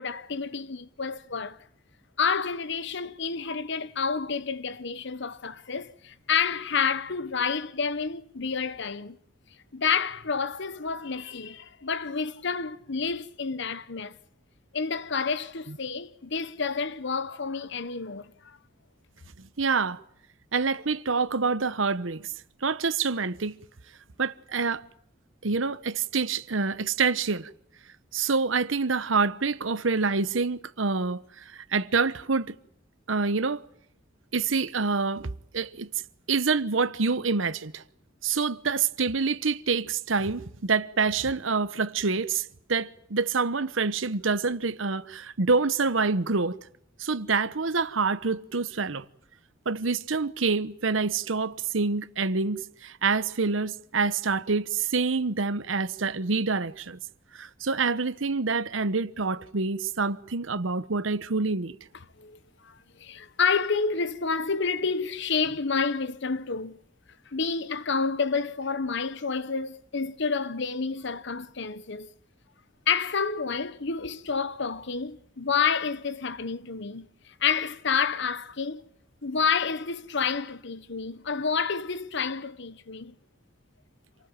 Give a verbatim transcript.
productivity equals worth. Our generation inherited outdated definitions of success and had to write them in real time. That process was messy, but wisdom lives in that mess, in the courage to say, this doesn't work for me anymore. Yeah, and let me talk about the heartbreaks, not just romantic, but uh, you know, exten- uh, existential. So I think the heartbreak of realizing uh, adulthood, uh, you know, is see, uh, it's isn't what you imagined. So the stability takes time. That passion uh, fluctuates. That that someone friendship doesn't re- uh, don't survive growth. So that was a hard truth to swallow. But wisdom came when I stopped seeing endings as failures, as started seeing them as di- redirections. So everything that ended taught me something about what I truly need. I think responsibility shaped my wisdom too. Being accountable for my choices instead of blaming circumstances. At some point, you stop talking, why is this happening to me? And start asking, why is this trying to teach me? Or what is this trying to teach me?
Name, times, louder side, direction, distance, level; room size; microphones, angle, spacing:
voice 1, 0.0-1.6 2.2-9.2 9.7-14.2 14.7-18.6 62.2-66.8 67.3-72.1 72.9-78.8 79.2-83.2, left 5 dB, 65° left, 1.1 m, -29 dB
voice 2, 19.4-20.0 20.5-22.3 22.6-23.6 24.2-24.8 25.4-27.5 28.1-32.5 33.1-33.7 34.3-35.9 36.3-37.8 38.2-46.6 47.0-49.0 49.6-57.0 57.3-61.8, right 4 dB, 75° right, 1.1 m, -27 dB
27.5 x 18.5 x 9.0 m
head